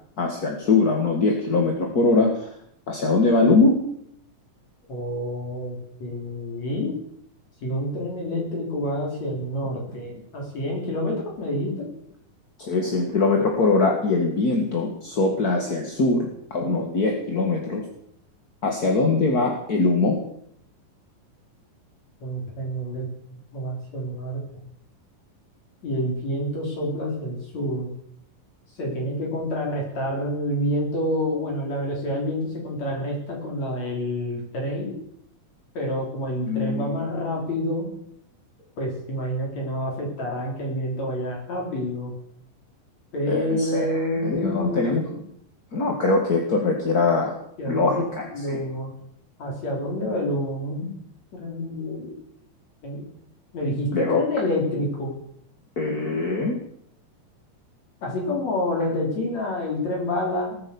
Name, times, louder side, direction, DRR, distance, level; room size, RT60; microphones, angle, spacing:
voice 1, 0.2-2.5 2.9-3.8 12.6-17.9 18.6-20.2 36.5-37.0 43.3-45.2 45.7-47.4 47.7-48.6 53.9-54.2 55.8-56.6, left 3 dB, 35° left, 1 dB, 1.7 m, -22 dB
voice 2, 4.9-6.9 7.6-11.9 22.2-23.1 23.5-24.4 25.8-27.9 28.8-35.0 35.7-37.9 38.8-42.1 43.1-45.1 47.6-48.9 49.4-50.9 51.3-52.2 52.8-53.0 53.5-55.1 58.0-60.6, left 1 dB, 50° left, -1 dB, 4.9 m, -28 dB
20.0 x 9.6 x 7.0 m, 0.69 s
omnidirectional pair, 3.9 m